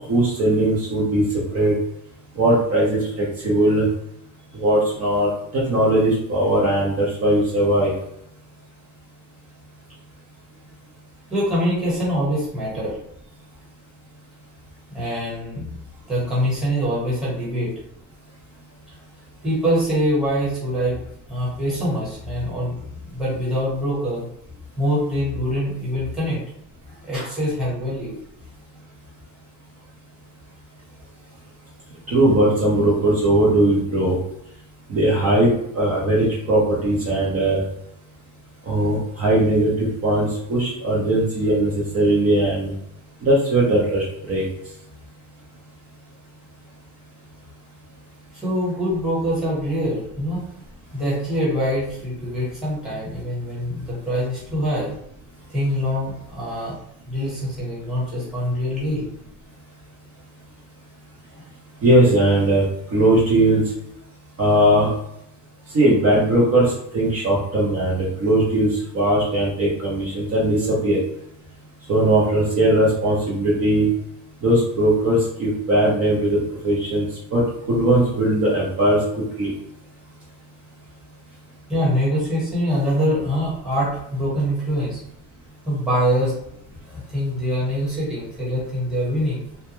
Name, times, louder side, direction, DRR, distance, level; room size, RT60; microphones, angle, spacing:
voice 1, 0.1-1.2 1.5-1.7 2.4-3.9 4.5-7.9 32.1-34.2 34.9-35.5 35.7-37.6 38.7-42.7 43.2-44.4 61.8-62.6 62.9-63.6 64.4-64.9 65.7-68.7 68.9-71.0 71.9-73.9 74.4-76.4 76.6-77.1 77.3-79.0 79.4-79.5, right 1 dB, 35° right, -6 dB, 0.8 m, -19 dB
voice 2, 11.3-13.0 14.9-15.7 16.1-17.7 19.4-21.0 21.3-22.7 23.1-24.2 24.8-26.4 26.9-28.1 48.3-50.4 50.9-54.9 55.5-56.7 57.1-59.1 81.7-85.0 85.6-86.4 86.9-89.4, equal, ahead, -8 dB, 1.2 m, -24 dB
2.2 x 2.2 x 3.0 m, 0.76 s
cardioid pair, 130°, 40 cm